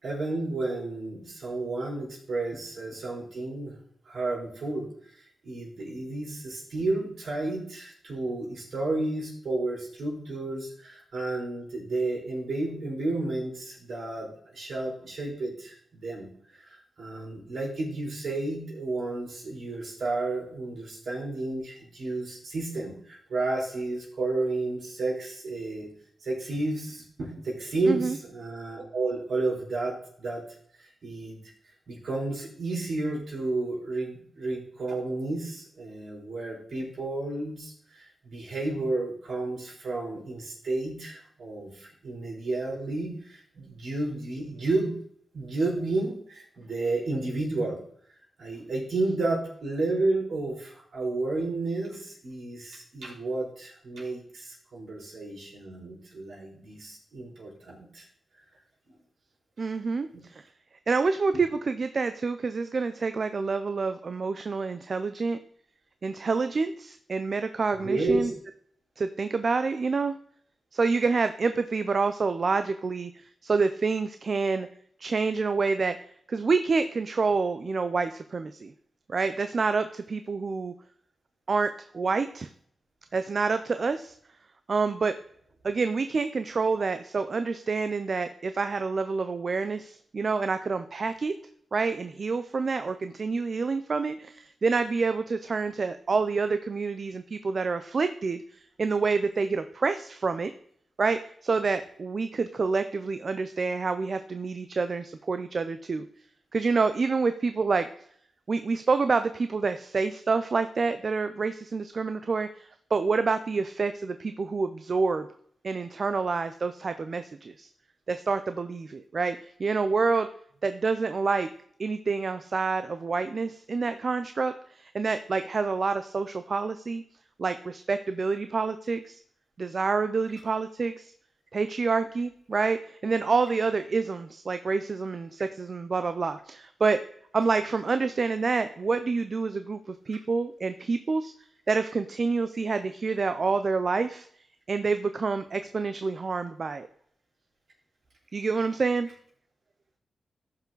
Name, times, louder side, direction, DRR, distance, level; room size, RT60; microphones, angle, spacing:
voice 1, 0.0-3.8 4.1-4.9 5.4-25.9 26.2-30.4 31.0-31.4 31.9-45.0 45.3-47.8 48.4-58.0 67.8-68.3, right 2 dB, 70° right, -4 dB, 4.5 m, -31 dB
voice 2, 59.6-60.4 60.9-65.4 66.0-68.3 69.0-70.1 70.7-74.7 75.0-76.0 76.3-78.7 79.1-80.7 81.5-82.5 83.1-84.2 84.7-85.1 85.6-91.3 91.7-100.5 101.0-106.0 106.5-107.9 108.5-115.3 115.6-117.7 118.1-120.3 120.6-121.5 121.8-127.0 127.4-129.2 129.6-131.1 131.5-137.0 137.3-141.3 141.7-144.3 144.7-146.9 148.3-149.1, right 4 dB, 55° right, 10 dB, 0.5 m, -27 dB
13.5 x 5.8 x 3.9 m, 0.63 s
cardioid pair, 70°, 0 cm